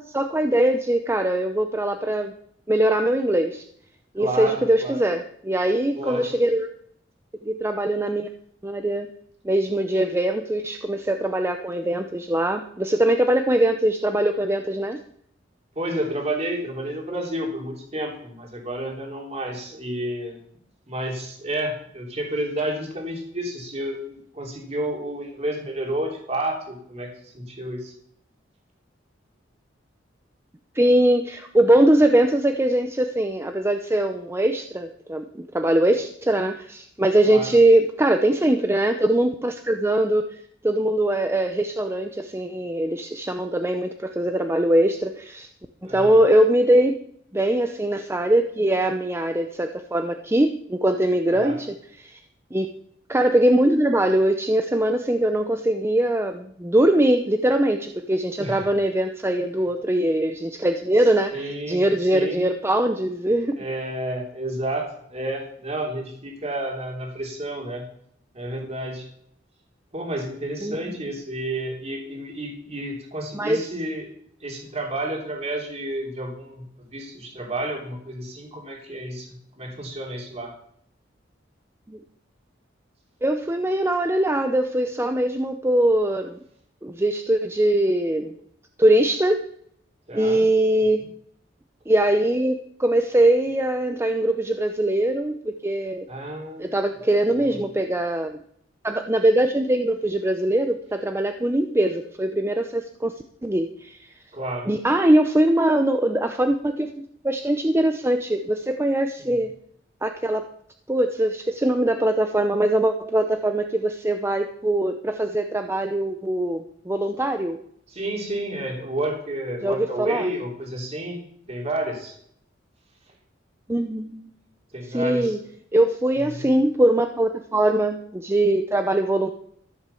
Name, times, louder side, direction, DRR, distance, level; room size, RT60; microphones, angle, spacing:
voice 1, 0.0-2.3 2.7-3.7 4.1-6.7 7.4-8.3 8.6-9.1 9.4-15.0 30.7-40.4 40.6-45.5 45.8-47.0 47.3-52.2 52.5-52.7 53.1-63.6 70.6-71.0 73.3-73.7 81.9-82.0 83.2-86.4 86.8-88.3 88.8-89.4 90.1-91.0 91.9-96.1 96.6-98.4 98.8-103.1 103.4-104.1 104.7-106.9 107.2-109.5 110.0-110.5 110.9-116.6 116.9-117.6 119.6-120.3 123.7-124.3 124.8-125.4 125.7-129.3, right 1 dB, 15° right, 6 dB, 0.7 m, -22 dB
voice 2, 4.2-5.0 6.0-6.3 15.7-20.4 20.9-27.9 37.2-37.5 45.8-46.2 51.3-51.6 58.4-58.7 61.3-62.4 63.6-67.9 68.3-69.1 69.9-74.0 74.4-76.7 76.9-80.5 90.1-90.4 96.1-96.8 97.4-97.6 104.3-104.7 117.9-121.2 121.5-122.1 124.7-125.3 126.3-126.5, right 1 dB, 35° right, 0 dB, 3.3 m, -30 dB
14.0 x 7.9 x 7.0 m, 0.67 s
head